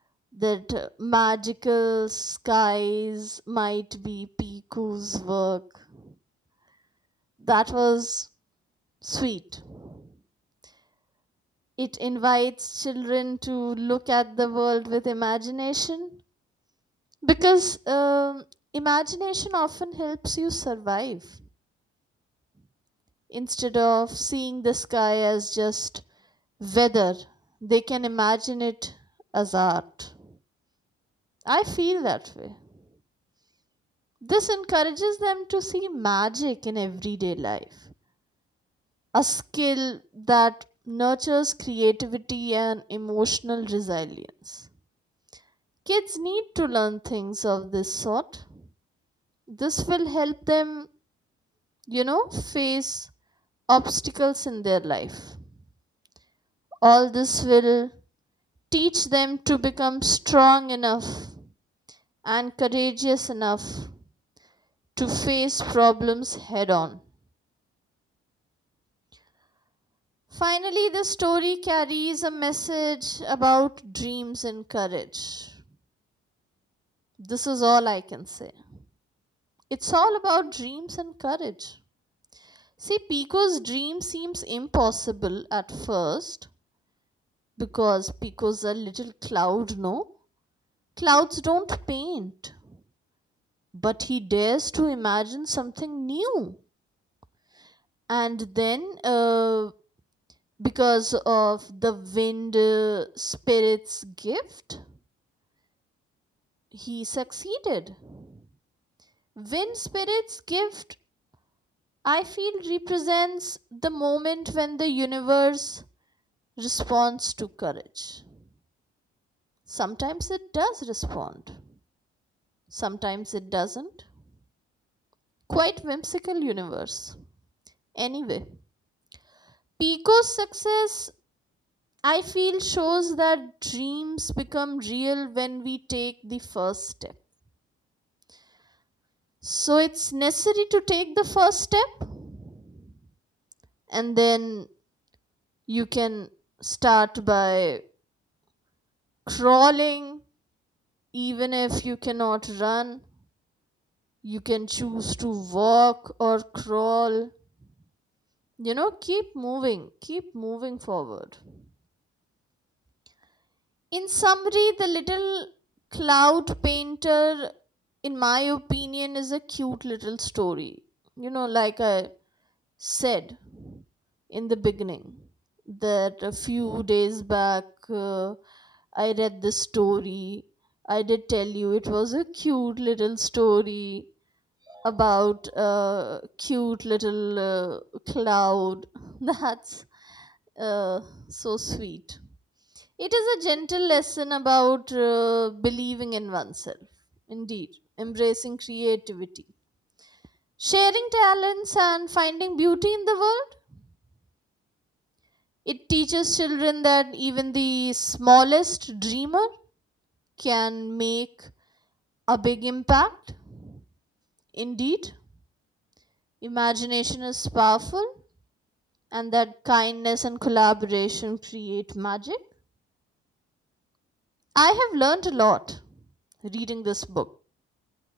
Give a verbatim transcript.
that uh, magical skies might be Piku's work. That was sweet. It invites children to look at the world with imagination because um, imagination often helps you survive instead of seeing the sky as just weather. They can imagine it as art. I feel that way. This encourages them to see magic in everyday life, a skill that nurtures creativity and emotional resilience. Kids need to learn things of this sort. This will help them, you know, face obstacles in their life. All this will teach them to become strong enough and courageous enough to face problems head on. Finally, the story carries a message about dreams and courage. This is all I can say. It's all about dreams and courage. See, Pico's dream seems impossible at first because Pico's a little cloud, no? Clouds don't paint. But he dares to imagine something new. And then, uh, because of the wind uh, spirit's gift, he succeeded. Wind spirit's gift, I feel, represents the moment when the universe responds to courage. Sometimes it does respond, sometimes it doesn't. Quite whimsical universe. Anyway, Pico's success, I feel, shows that dreams become real when we take the first step. So it's necessary to take the first step, and then you can start by crawling. Even if you cannot run, you can choose to walk or crawl. You know, keep moving, keep moving forward. In summary, the little cloud painter, in my opinion, is a cute little story. You know, like I said in the beginning, that a few days back uh, I read this story. I did tell you it was a cute little story about a cute little uh, cloud. That's uh, so sweet. It is a gentle lesson about uh, believing in oneself, indeed, embracing creativity, sharing talents, and finding beauty in the world. It teaches children that even the smallest dreamer can make a big impact. Indeed, imagination is powerful, and that kindness and collaboration create magic. I have learned a lot reading this book.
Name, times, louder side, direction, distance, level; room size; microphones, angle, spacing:
voice 1, 0.3-5.6 7.4-8.3 9.0-10.0 11.8-16.1 17.2-18.4 18.7-21.2 23.3-25.9 26.6-27.2 27.6-28.9 29.3-30.1 31.4-32.5 34.2-37.6 39.1-40.5 40.9-44.6 45.9-48.4 49.5-50.9 51.9-53.1 53.7-55.4 56.8-57.9 58.7-61.3 62.2-63.9 65.0-67.0 70.3-75.5 77.2-78.5 79.8-81.8 82.8-86.4 87.6-90.0 91.0-92.5 93.7-96.5 98.1-99.7 100.6-104.4 104.7-104.8 106.7-108.3 109.4-110.8 112.0-115.8 116.6-118.2 119.7-121.6 122.7-123.9 125.5-127.1 128.0-128.5 129.8-131.1 132.0-137.1 139.4-142.6 143.9-144.7 145.7-146.3 146.6-147.8 149.3-150.2 151.1-153.0 154.2-157.3 158.6-161.3 163.9-165.5 165.9-167.5 168.0-170.7 171.2-172.1 172.8-173.3 173.5-173.8 174.3-175.2 175.7-177.6 177.9-178.4 178.9-180.4 180.9-184.0 184.7-187.8 188.1-190.3 190.6-192.2 193.0-196.7 197.3-197.7 198.0-199.3 200.6-203.5 205.7-209.5 210.4-211.5 212.3-213.1 213.6-213.8 214.6-215.1 216.4-218.1 219.1-222.4 224.5-225.8 226.4-227.3, right 2 dB, 15° right, 0.9 m, -24 dB
25.0 x 8.6 x 4.5 m
hypercardioid pair, 45°, 31 cm